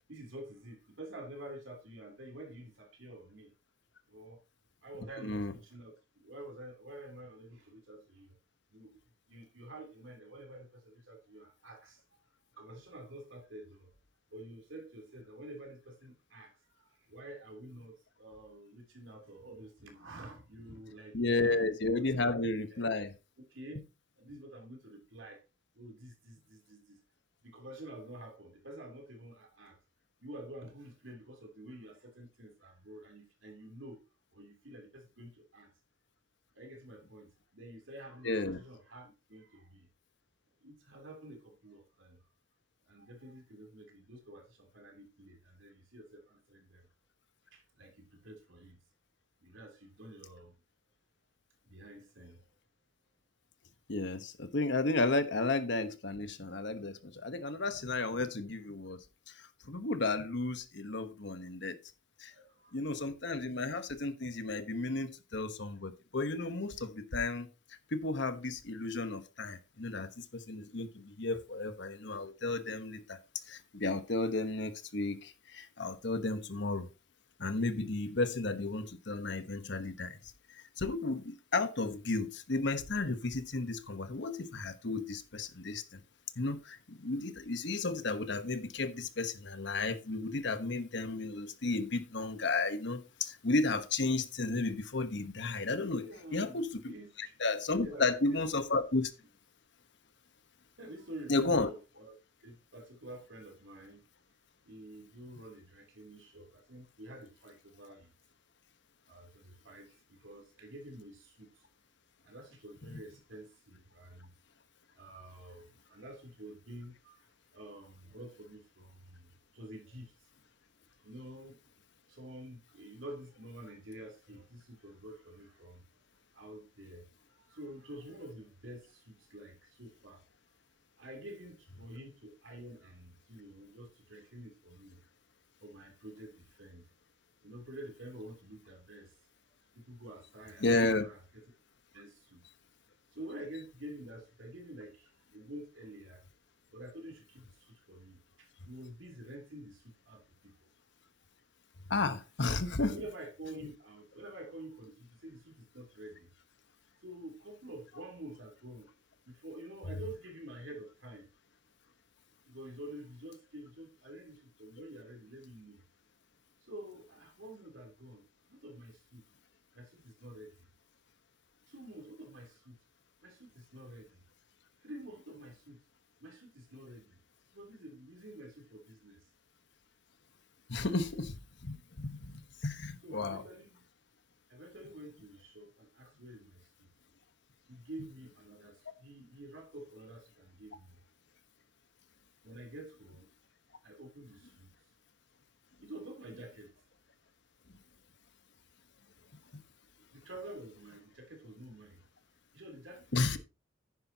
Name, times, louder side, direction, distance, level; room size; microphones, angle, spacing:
voice 1, 0.1-3.5 4.1-4.4 4.8-8.4 8.7-9.0 9.3-12.2 12.6-13.9 14.3-22.1 22.4-22.8 23.4-23.8 24.2-25.4 25.7-27.0 27.4-29.8 30.2-34.0 34.3-35.7 36.5-39.9 40.6-42.2 42.8-46.9 47.5-48.8 49.4-50.5 51.6-52.5 62.3-62.8 64.8-64.9 96.0-97.3 97.8-98.4 98.7-98.8 100.8-102.2 102.4-104.0 104.6-108.1 109.0-111.7 112.2-114.3 114.9-120.3 121.0-121.6 122.1-125.8 126.3-130.2 131.0-135.0 135.6-136.9 137.4-140.7 141.0-141.2 141.9-142.5 143.1-146.2 146.7-150.7 152.8-156.3 157.0-158.9 159.3-161.3 162.5-165.8 166.6-169.2 169.7-170.5 171.7-172.8 173.2-174.2 174.8-175.8 176.2-177.2 177.5-179.2 183.0-183.8 184.5-186.9 187.7-191.0 192.4-193.3 193.8-194.7 195.8-196.8 200.1-202.0 202.5-203.4, right 1 dB, 85° right, 3.3 m, -49 dB
voice 2, 5.2-5.5 21.1-23.1 38.2-38.6 53.9-59.0 59.3-59.4 59.7-61.8 62.2-62.3 62.7-67.5 67.9-73.2 73.5-76.9 77.4-80.2 80.8-86.0 86.4-96.9 97.2-99.1 101.3-101.7 140.6-141.0 151.9-152.9 180.7-183.4 203.1-203.4, left 3 dB, 65° left, 1.2 m, -33 dB
10.5 x 9.7 x 2.9 m
head